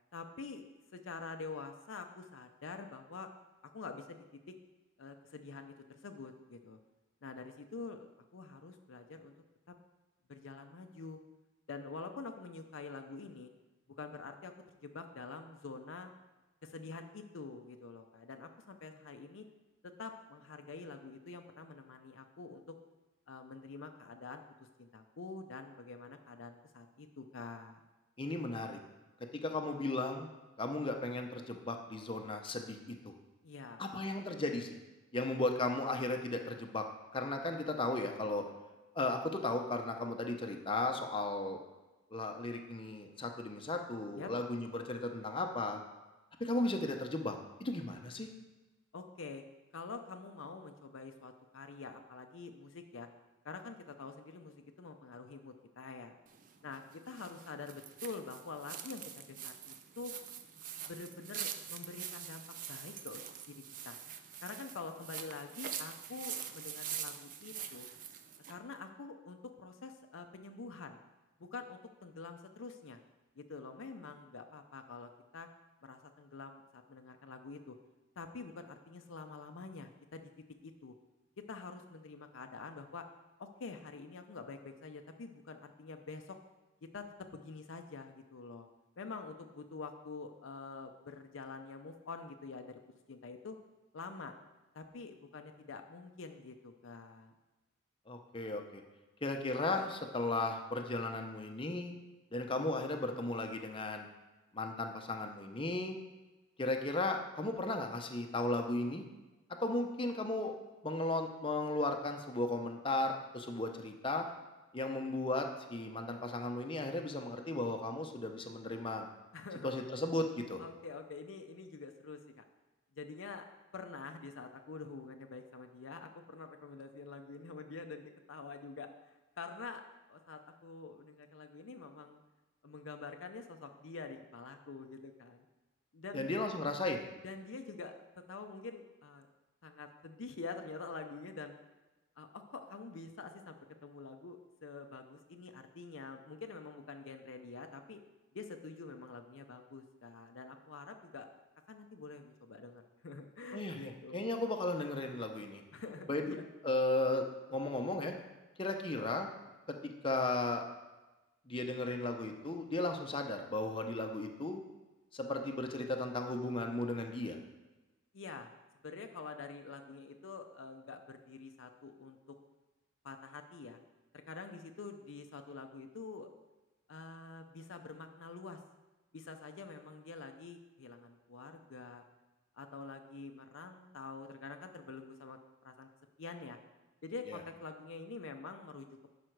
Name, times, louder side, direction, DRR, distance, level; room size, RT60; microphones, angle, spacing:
voice 1, 0.1-0.7 0.9-3.3 3.7-4.2 5.0-6.8 7.2-9.3 9.7-9.8 10.3-11.2 11.7-13.5 14.0-14.5 14.8-16.1 16.6-19.5 20.0-22.8 23.3-24.4 24.8-27.8 33.4-33.9 44.2-44.3 48.9-49.4 49.7-53.1 53.4-56.2 56.6-60.1 60.9-62.4 62.7-64.0 64.4-67.9 68.5-71.0 71.4-73.0 73.4-75.5 75.8-77.8 78.2-80.3 80.6-80.9 81.5-83.1 83.4-86.4 86.8-88.7 89.0-93.6 93.9-94.3 94.7-97.3 119.3-119.9 120.6-122.4 123.0-123.4 123.7-129.8 130.1-132.2 132.6-135.5 135.9-136.3 137.2-138.0 138.3-139.3 139.6-141.6 142.2-143.6 143.8-148.0 148.3-151.3 151.7-154.3 155.7-156.5 168.1-168.5 168.8-172.2 173.0-173.8 174.3-176.3 176.9-178.6 179.1-182.0 182.6-185.9 186.2-186.6 187.0-188.9, left 4 dB, 75° left, 6 dB, 0.6 m, -47 dB
voice 2, 28.2-28.8 29.3-30.3 30.6-33.1 33.8-34.8 35.1-36.8 37.1-38.4 39.0-41.6 42.1-45.8 46.4-48.3 98.1-98.8 99.2-102.0 102.3-104.1 104.5-106.0 106.6-109.0 109.6-110.5 110.8-114.2 114.7-119.1 119.6-120.6 136.1-137.1 153.5-155.6 156.1-156.4 156.6-157.2 157.5-158.1 158.6-159.3 159.7-160.6 161.5-164.6 165.1-167.4 187.3-187.4, left 2 dB, 25° left, 5 dB, 0.7 m, -35 dB
sound 1, 56.3-68.6, right 9 dB, 40° right, 0.5 m, -45 dB
11.0 x 5.0 x 4.6 m, 1.1 s
head